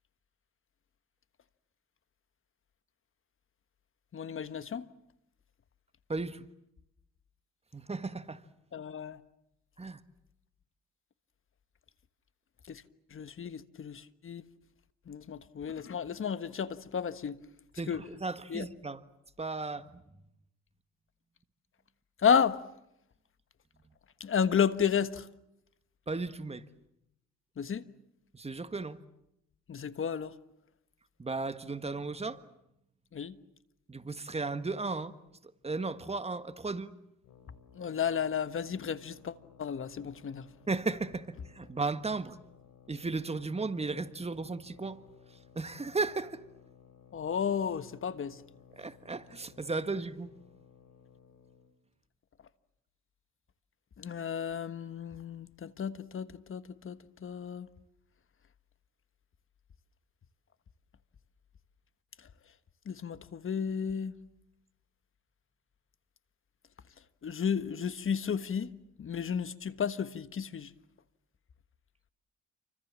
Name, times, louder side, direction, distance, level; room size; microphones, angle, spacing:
voice 1, 4.1-4.8 8.7-9.2 12.7-12.8 13.1-14.4 15.1-17.4 17.9-18.0 18.5-18.7 22.2-22.6 24.2-25.3 27.6-27.8 29.7-30.3 33.1-33.4 37.8-40.5 47.1-48.4 54.0-57.7 62.9-64.1 67.2-68.7 69.0-70.7, left 7 dB, 45° left, 1.4 m, -32 dB
voice 2, 6.1-6.4 7.7-8.4 9.8-10.0 17.8-19.0 19.4-20.0 26.1-26.6 28.3-29.0 31.2-32.4 33.9-35.1 35.6-36.9 40.7-42.4 42.9-45.0 45.5-46.4 48.7-50.3, right 3 dB, 20° right, 1.6 m, -35 dB
sound 1, 37.2-51.7, left 7 dB, 75° left, 4.1 m, -59 dB
29.0 x 25.0 x 7.5 m
cardioid pair, 90°, 30 cm